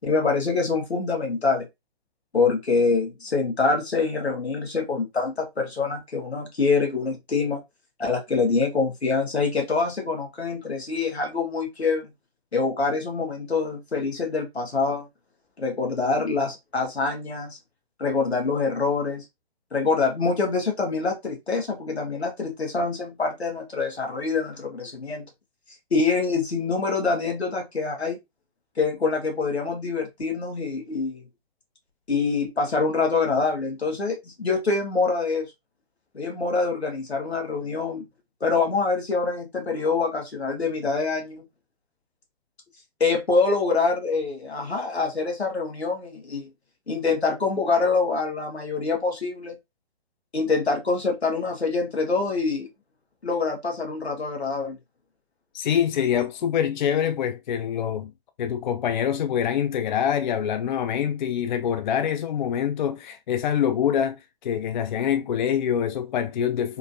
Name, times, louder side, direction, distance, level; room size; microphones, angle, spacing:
voice 1, 0.0-1.7 2.3-7.6 8.0-12.1 12.5-15.1 15.6-17.6 18.0-19.2 19.7-25.2 25.9-28.2 28.8-31.2 32.1-35.5 36.1-38.0 38.4-41.4 43.0-46.5 46.9-49.6 50.3-52.7 53.2-54.8, left 4 dB, 90° left, 1.5 m, -25 dB
voice 2, 55.5-58.1 58.4-66.8, left 9 dB, 50° left, 0.4 m, -25 dB
3.7 x 2.5 x 2.7 m
figure-of-eight pair, 125°, 31 cm